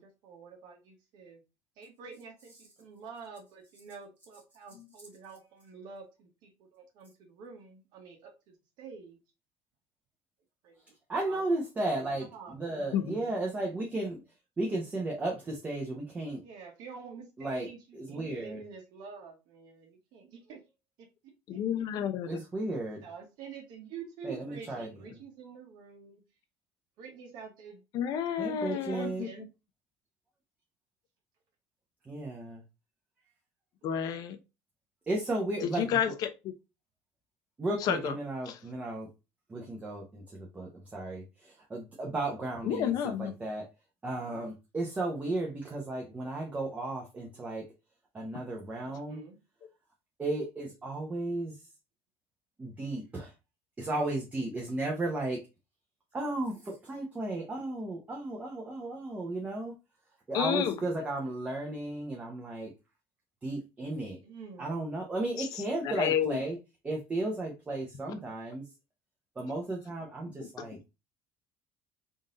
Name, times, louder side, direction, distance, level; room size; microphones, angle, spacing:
voice 1, 0.0-1.4 1.8-9.2 10.6-10.8 11.2-11.4 12.3-13.2 16.4-17.8 18.1-20.7 21.5-21.9 23.0-26.2 27.0-27.8 28.5-29.5 44.2-44.5 48.9-49.4 64.2-65.1, right 5 dB, 65° right, 1.0 m, -48 dB
voice 2, 11.1-14.2 14.6-16.4 17.4-17.7 17.9-18.6 22.3-23.0 24.2-24.9 28.4-29.2 32.1-32.6 35.1-36.1 37.6-39.1 39.5-43.6 44.0-47.6 48.1-49.2 50.2-51.6 52.6-53.3 53.8-55.4 56.1-59.7 60.3-62.7 63.4-64.2 64.6-66.6 66.8-68.6 69.4-70.9, right 2 dB, 20° right, 0.8 m, -34 dB
voice 3, 21.5-22.4 27.9-29.3 33.8-34.4 35.8-36.3 37.8-38.1 38.5-38.6 42.6-43.3 60.3-60.7 65.4-65.5 66.0-66.4 70.4-70.5, left 9 dB, 55° left, 0.7 m, -30 dB
3.8 x 2.6 x 3.7 m
cardioid pair, 135°, 8 cm